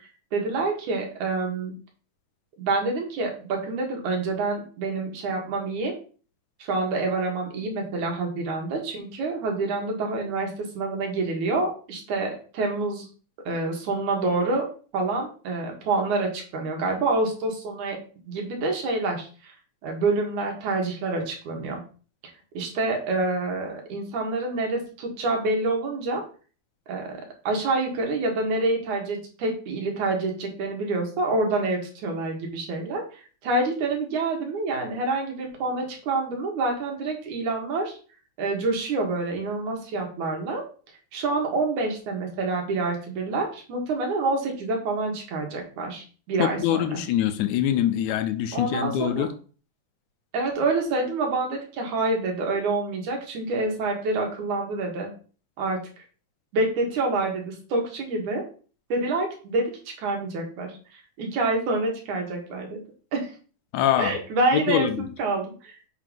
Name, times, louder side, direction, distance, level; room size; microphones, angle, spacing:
voice 1, 0.3-1.7 2.6-5.9 6.6-13.1 13.4-14.7 14.9-18.0 18.3-19.5 19.8-21.8 22.5-26.2 26.9-38.0 38.4-40.6 41.1-47.0 48.5-49.3 50.3-55.1 55.6-56.0 56.5-58.4 58.9-59.7 60.0-62.8 63.1-63.2 64.0-65.8, right 3 dB, 70° right, 3.0 m, -27 dB
voice 2, 46.4-49.3 63.7-64.2 64.5-65.1, left 11 dB, 80° left, 2.0 m, -24 dB
7.5 x 3.8 x 5.2 m
omnidirectional pair, 3.6 m